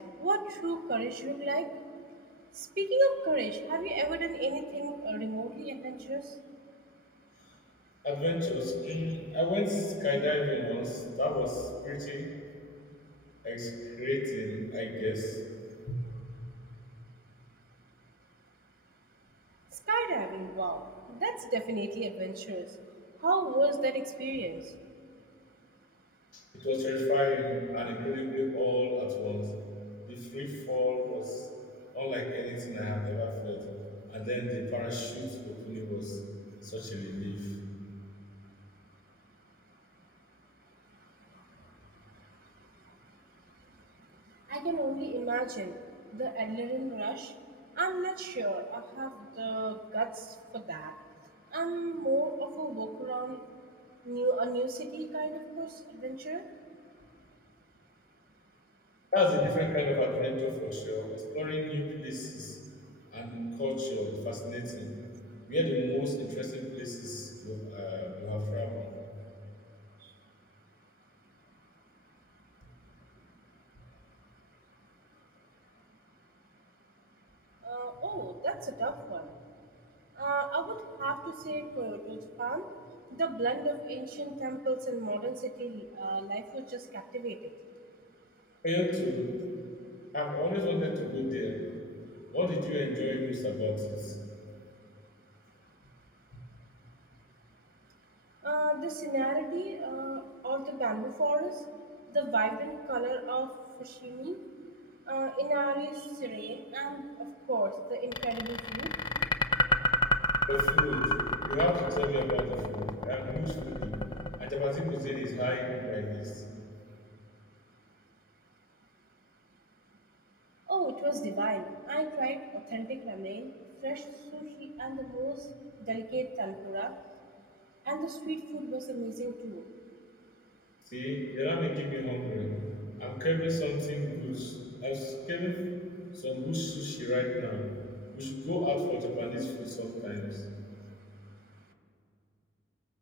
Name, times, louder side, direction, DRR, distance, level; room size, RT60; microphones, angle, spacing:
voice 1, 0.2-1.7 2.6-6.2 19.9-22.7 23.2-24.6 44.5-45.7 46.1-47.3 47.8-50.3 50.5-50.9 51.5-53.4 54.0-56.4 77.6-79.3 80.2-82.7 83.1-87.4 98.4-101.5 102.1-103.5 103.8-104.4 105.1-108.9 120.7-123.5 123.8-124.0 124.3-125.4 125.9-126.9 127.9-129.6, right 2 dB, 50° right, 9 dB, 1.1 m, -33 dB
voice 2, 8.0-12.3 13.4-15.4 15.9-16.0 26.5-29.5 30.1-31.4 31.9-33.6 34.1-36.2 36.6-37.5 59.1-62.6 63.1-64.9 65.5-68.9 88.6-89.3 90.1-91.6 92.3-94.1 110.5-111.0 111.4-114.0 114.4-116.4 130.9-132.6 133.0-134.6 134.8-135.6 136.2-137.6 138.1-140.4, left 1 dB, 45° left, 1 dB, 5.3 m, -32 dB
sound 1, 108.1-115.2, left 2 dB, 25° left, 0.8 m, -29 dB
30.0 x 20.0 x 8.5 m, 2.5 s
head